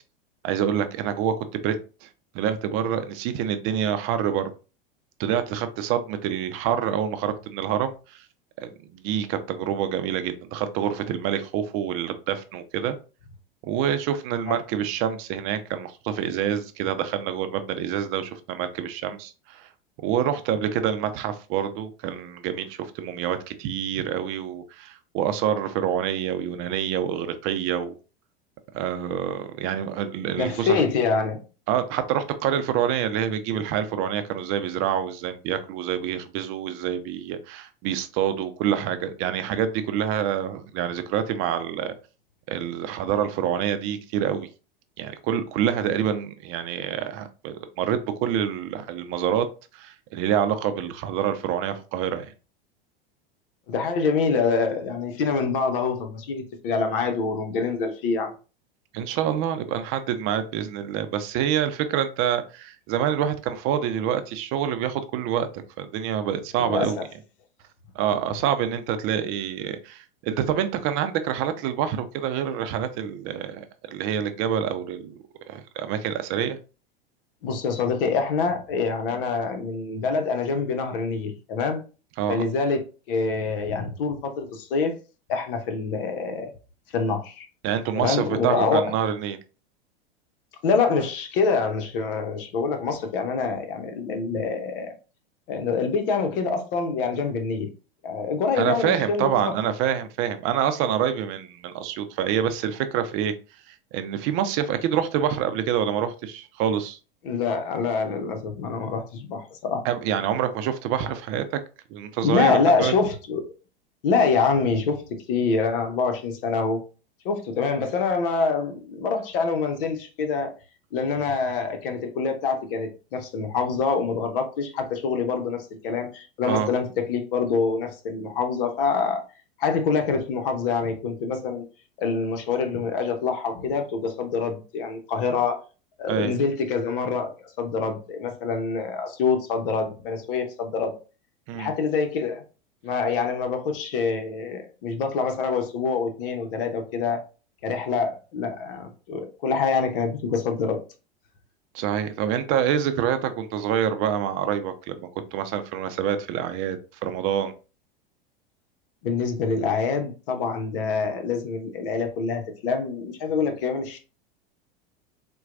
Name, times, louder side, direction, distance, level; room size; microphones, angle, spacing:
voice 1, 0.4-1.8 2.0-2.1 2.3-4.5 5.2-8.3 8.6-13.0 13.6-19.7 20.0-28.0 28.7-30.8 31.7-41.9 42.5-44.5 45.0-49.5 49.7-52.3 58.9-65.5 65.8-67.0 67.9-76.6 82.2-82.4 87.6-89.4 98.6-103.3 103.7-107.0 109.8-111.6 111.9-112.9 126.5-126.7 136.1-136.3 141.5-141.7 151.7-157.5, right 9 dB, 45° right, 0.5 m, -26 dB
voice 2, 30.4-31.4 53.7-58.3 66.6-67.0 77.4-81.8 82.3-82.8 83.1-84.9 85.3-86.5 86.9-87.5 87.9-88.9 90.6-94.9 95.5-97.7 98.0-99.5 107.2-109.8 112.2-113.5 114.0-115.0 115.3-116.8 117.2-120.5 120.9-129.2 129.6-131.6 132.0-135.6 136.0-137.3 137.6-140.9 141.5-142.4 142.8-147.2 147.6-150.8 159.0-164.0, left 5 dB, 65° left, 0.8 m, -25 dB
4.3 x 2.2 x 2.5 m
hypercardioid pair, 95°, 29 cm